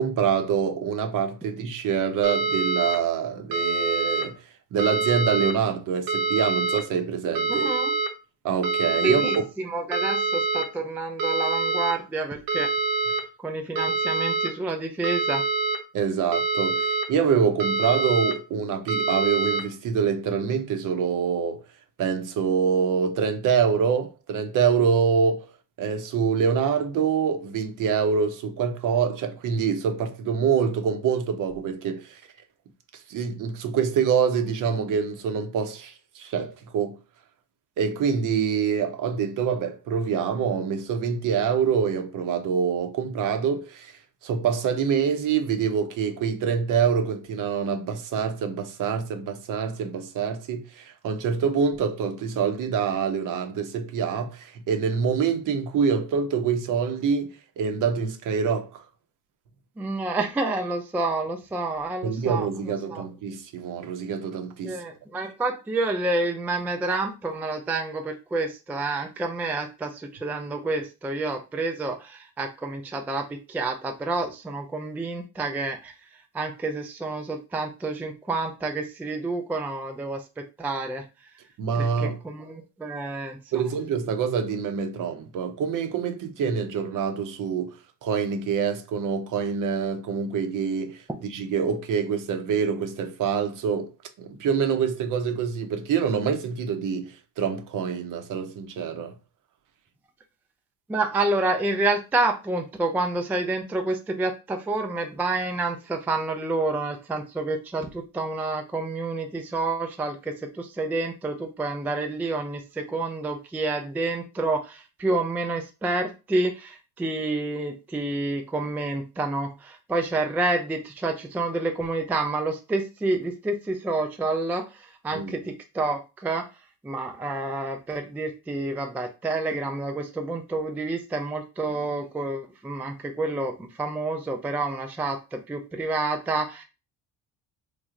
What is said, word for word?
comprato una parte di share della de dell'azienda Leonardo S.p.A, non so se hai presente. Mh-mh. Ah okay, io ho Benissimo, che adesso sta tornando all'avanguardia perché con i finanziamenti sulla difesa. Esatto. Io avevo comprato una pi avevo investito letteralmente solo penso trenta euro, trenta euro, ehm, su Leonardo, venti euro su qualco cioè quindi so' partito molto con molto poco perché sì, mhmm, su queste cose diciamo che sono un po' sc scettico. E quindi ho detto: "Vabbè, proviamo." Ho messo venti euro e ho provato ho comprato. Son passati mesi, vedevo che quei trenta euro continuavano ad abbassarsi, abbassarsi, abbassarsi, abbassarsi. A un certo punto ho tolto i soldi da Leonardo S.p.A e nel momento in cui ho tolto quei soldi è andato in skyrock. Mh, eh, lo so, lo so, eh, lo Quindi ho so, lo rosicato so. tantissimo, ho rosicato Sì, tantissimo. ma infatti io il, il meme Trump me lo tengo per questo, eh. Anche a me sta succedendo questo. Io ho preso, è cominciata la picchiata, però sono convinta che anche se sono soltanto cinquanta che si riducono, devo aspettare, Ma perché comunque, per insomma. esempio sta cosa di meme Trump, come, come ti tieni aggiornato su coin che escono, coin eh, comunque che dici che ok, questo è vero, questo è falso, più o meno queste cose così, perché io non ho mai sentito di Trump coin, sarò sincero. Ma allora, in realtà, appunto, quando sei dentro queste piattaforme, Binance fanno il loro, nel senso che c'è tutta una community social che se tu sei dentro, tu puoi andare lì ogni secondo, chi è dentro, più o meno esperti, ti, ti commentano. Poi c'è Reddit, cioè ci sono delle comunità, ma lo stessi, gli stessi social, anche Mm. TikTok. Ma eh, per dirti, vabbè, Telegram da questo punto di vista è molto, co- anche quello famoso, però è una chat più privata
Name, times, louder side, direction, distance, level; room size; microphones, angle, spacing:
voice 1, 0.0-4.4 4.7-7.7 8.4-9.4 15.9-21.6 22.0-25.5 25.8-32.2 33.1-37.0 37.8-43.9 44.2-57.3 57.6-58.8 62.0-64.8 81.6-82.2 83.5-87.7 88.0-93.9 94.2-99.1 125.1-125.4, right 6 dB, 55° right, 0.7 m, -25 dB
sound 1, 2.2-3.0 3.5-4.2 4.8-5.5 6.1-6.8 7.3-8.1 8.6-9.4 9.9-10.6 11.2-11.9 12.5-13.2 13.7-14.5 15.0-15.8 16.3-17.0 17.6-18.3 18.9-19.6, right 3 dB, 80° right, 0.9 m, -25 dB
voice 2, 7.5-7.9 9.0-12.7 13.4-15.4 59.8-62.5 62.9-63.1 64.6-75.9 76.3-81.0 81.7-83.4 100.9-126.5 126.8-136.6, right 2 dB, 5° right, 0.3 m, -29 dB
3.2 x 2.0 x 3.6 m
supercardioid pair, 95°, 39 cm